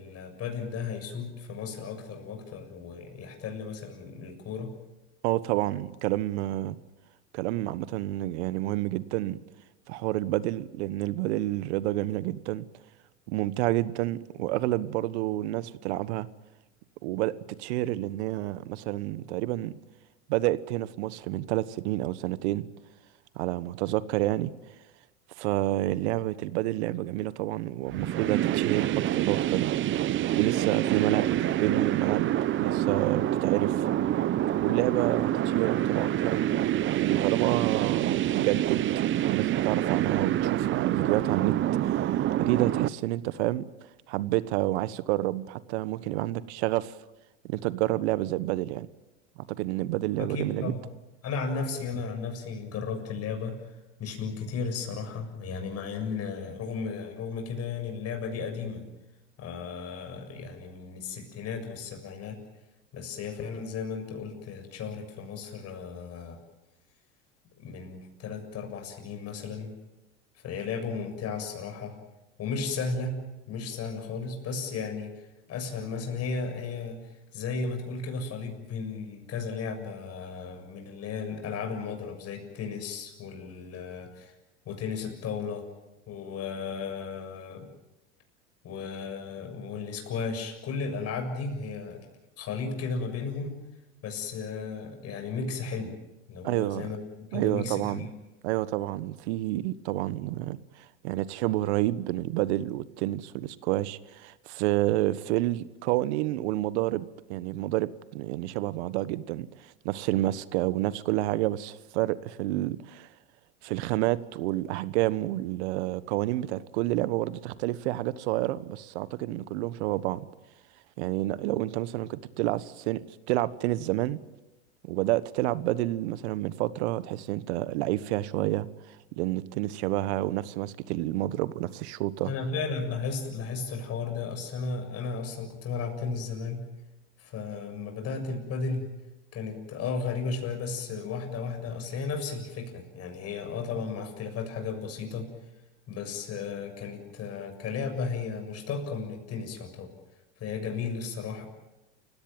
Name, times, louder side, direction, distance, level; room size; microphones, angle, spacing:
voice 1, 0.0-4.7 50.2-50.8 51.2-53.7 54.0-58.8 59.4-62.4 62.9-66.4 67.6-69.7 70.4-71.9 72.4-75.1 75.5-84.3 84.7-85.6 86.1-87.7 88.6-92.0 92.4-93.6 94.0-95.9 96.3-98.2 132.2-136.6 137.2-138.9 139.3-145.3 145.9-149.9 150.4-151.5, left 5 dB, 45° left, 7.1 m, -34 dB
voice 2, 5.2-6.8 7.3-9.4 9.9-12.6 13.3-16.3 17.0-19.8 20.3-22.7 23.3-24.5 25.4-29.7 30.3-32.3 32.6-33.9 34.6-36.5 37.0-38.8 39.2-41.6 41.8-43.7 44.1-46.9 47.4-48.9 49.5-50.7 96.4-96.9 97.3-98.1 98.4-113.1 113.6-120.3 121.0-124.2 124.8-132.3, right 16 dB, 65° right, 1.3 m, -29 dB
sound 1, 27.9-42.9, right 12 dB, 35° right, 0.8 m, -26 dB
29.5 x 17.0 x 9.1 m
hypercardioid pair, 95°, 36 cm